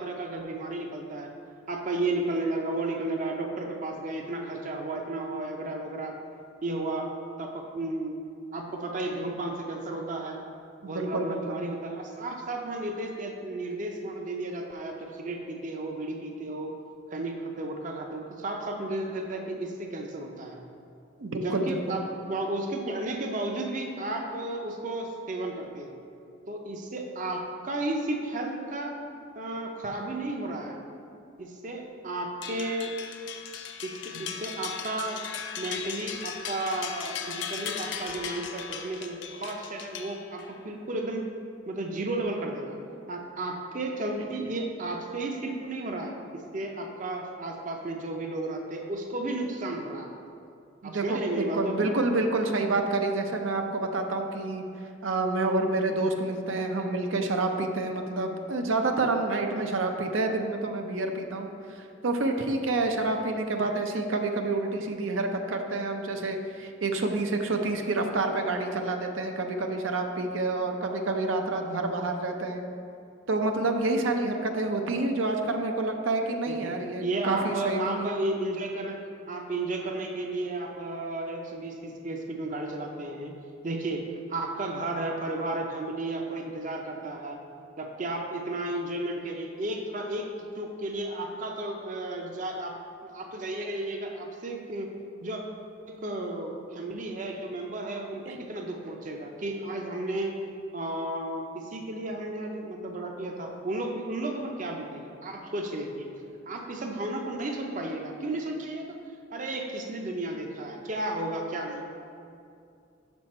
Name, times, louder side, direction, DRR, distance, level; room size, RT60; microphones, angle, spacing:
voice 1, 0.0-1.4 1.7-6.2 6.6-7.1 7.4-8.2 8.5-10.4 10.8-16.8 17.1-20.7 21.3-26.0 26.5-29.0 29.4-30.8 31.4-32.9 33.8-35.2 35.6-41.3 41.7-42.8 43.1-50.2 50.8-51.9 76.5-76.7 77.0-79.0 79.3-83.3 83.6-87.4 87.8-95.4 95.9-100.4 100.7-106.1 106.5-109.0 109.3-111.8, right 2 dB, 40° right, 2 dB, 0.5 m, -33 dB
voice 2, 10.8-11.7 21.2-22.0 44.4-44.5 50.8-54.7 55.0-72.6 73.3-78.2 98.3-98.4, right 2 dB, 85° right, 4 dB, 0.6 m, -28 dB
sound 1, 32.4-40.6, left 7 dB, 65° left, 0.5 m, -38 dB
6.2 x 5.8 x 4.2 m, 2.4 s
head